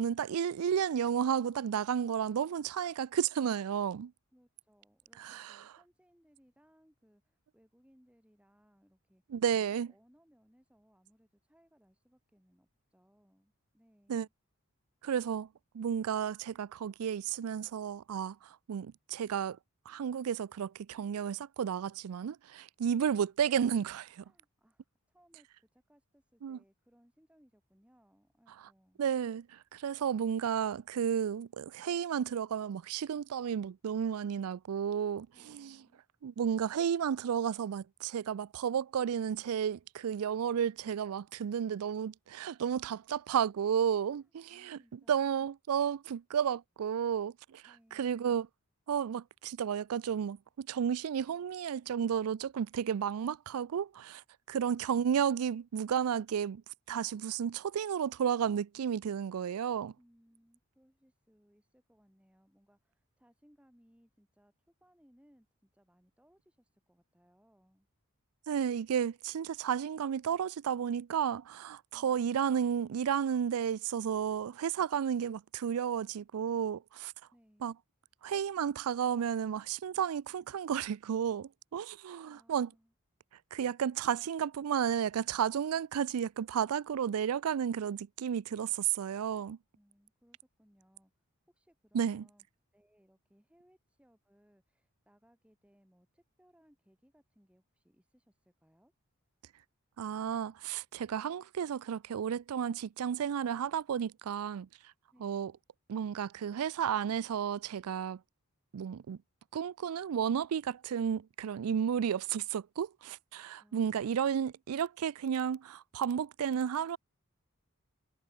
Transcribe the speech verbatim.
는 딱 일 일 년 영어하고 딱 나간 거랑 너무 차이가 크잖아요. 그렇죠. 이렇게 그 현지인들이랑 그 외국인들이랑 이렇게 그 네. 언어 면에서 아무래도 차이가 날 수밖에는 없죠. 네. 네. 그래서 뭔가 제가 거기에 있으면서 아 음 제가 한국에서 그렇게 경력을 쌓고 나갔지만은 입을 못 대겠는 거예요. 아 처음에 도착하셨을 음. 때 그런 심정이셨군요. 아이고. 네. 그래서 뭔가 그 회의만 들어가면 막 식은땀이 막 너무 많이 나고 음. 뭔가 회의만 들어가서 막 제가 막 버벅거리는 제 그 영어를 제가 막 듣는데 너무 너무 답답하고 아 진짜. 너무 너무 부끄럽고 네. 그리고 어 막 진짜 막 약간 좀 막 정신이 혼미할 정도로 쪼끔 되게 막막하고 그런 경력이 무관하게 다시 무슨 초딩으로 돌아간 느낌이 드는 거예요. 음 그러실 수 있을 것 같네요. 뭔가 자신감이 진짜 초반에는 진짜 많이 떨어지셨을 것 같아요. 네. 이게 진짜 자신감이 떨어지다 보니까 더 네. 일하는 일하는 데 있어서 회사 가는 게 막 두려워지고 네. 막 회의만 다가오면은 막 심장이 쿵쾅거리고 막 아. 그 약간 자신감뿐만 아니라 약간 자존감까지 약간 바닥으로 내려가는 그런 느낌이 들었었어요. 음 그러셨군요. 혹시 네. 그러면 그때 이렇게 해외 취업을 나가게 된 뭐 특별한 계기 같은 게 혹시 있으셨을까요? 아 제가 한국에서 그렇게 오랫동안 직장 생활을 하다 보니까 네. 어 뭔가 그 회사 안에서 제가 뭐 꿈꾸는 워너비 같은 그런 인물이 없었었고 뭔가 아. 이런 이렇게 그냥 반복되는 하루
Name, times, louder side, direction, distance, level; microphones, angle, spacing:
voice 1, 0.0-4.1 5.2-5.6 9.3-9.9 14.1-14.3 15.0-15.5 15.7-19.6 19.9-24.2 26.4-26.6 29.0-35.8 36.2-47.6 47.9-48.5 48.9-56.6 56.9-59.9 68.5-77.1 77.6-77.7 78.2-82.7 83.5-89.6 91.9-92.3 100.0-104.7 105.2-105.5 105.9-108.2 108.7-109.2 109.5-117.0, right 8 dB, 80° right, 0.4 m, -32 dB
voice 2, 4.3-9.2 9.7-14.3 24.2-29.0 35.3-36.0 44.0-45.5 47.6-48.2 60.0-64.5 64.8-67.9 71.9-72.2 77.3-77.7 82.2-82.9 89.3-92.5 92.7-98.9 105.1-105.4, equal, 5° right, 4.6 m, -67 dB
head